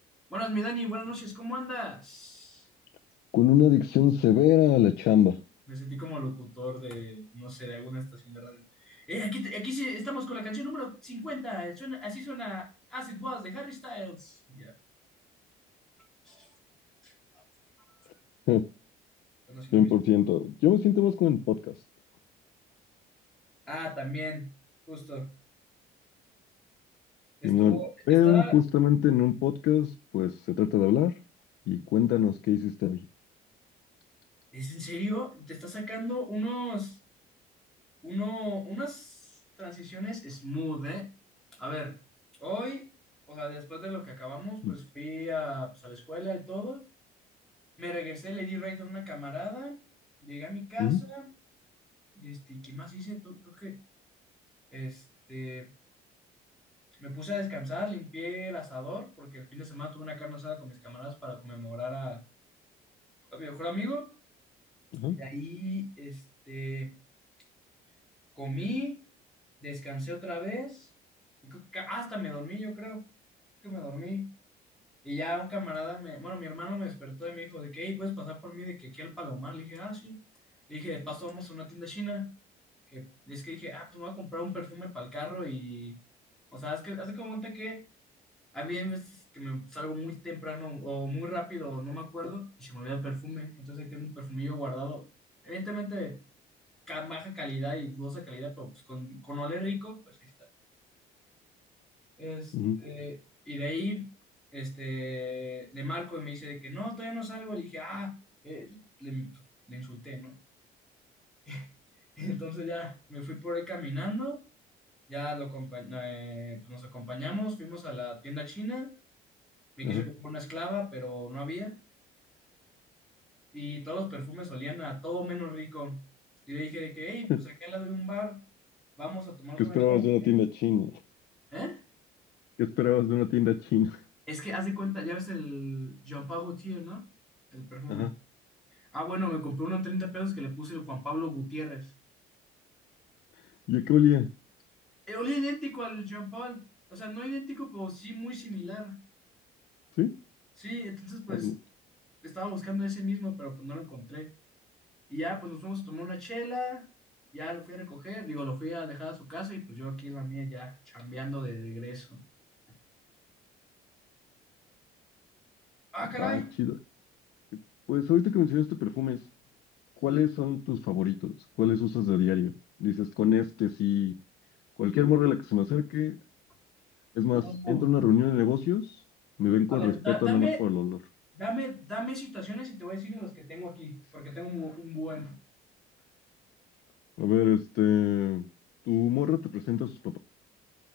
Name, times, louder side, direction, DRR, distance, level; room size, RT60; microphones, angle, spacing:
voice 1, 0.3-2.6 5.7-14.7 16.3-16.5 17.0-17.1 19.5-19.9 23.7-24.5 24.9-25.3 27.4-28.5 34.5-37.0 38.0-41.1 41.6-41.9 42.4-42.9 43.3-46.8 47.8-49.8 50.2-51.3 52.2-53.8 54.7-55.7 57.0-62.2 63.3-64.1 65.1-66.9 68.4-69.0 69.6-70.9 71.4-73.0 73.6-74.3 75.0-80.2 80.7-82.3 82.9-85.9 86.5-87.8 88.5-95.1 95.4-96.2 96.9-100.5 102.2-103.2 103.5-104.1 104.5-108.1 108.4-109.3 109.7-110.4 111.5-111.7 112.2-114.4 115.1-118.9 119.8-121.7 123.5-126.0 126.5-128.4 129.0-130.3 131.5-131.8 134.3-137.0 137.5-138.1 138.9-141.9 145.1-146.6 146.9-149.0 150.6-151.5 152.2-154.3 155.1-156.9 157.3-162.2 165.9-166.5 177.3-177.9 179.7-180.6 181.3-185.4, left 1 dB, ahead, -4 dB, 3.7 m, -37 dB
voice 2, 3.3-5.4 18.5-18.6 19.7-21.7 27.4-27.8 28.1-31.1 31.7-33.0 44.6-44.7 50.8-51.0 64.9-65.2 102.5-102.8 119.8-120.0 127.3-127.4 129.6-130.9 132.6-134.0 137.9-138.1 143.7-144.3 150.0-150.1 151.3-151.5 166.2-166.7 167.9-169.2 170.0-172.5 172.8-174.1 174.8-176.2 177.2-179.0 179.4-181.0 187.2-188.5 188.9-190.2, left 11 dB, 75° left, 7 dB, 0.7 m, -24 dB
7.9 x 5.2 x 5.9 m, 0.33 s
cardioid pair, 110°, 17 cm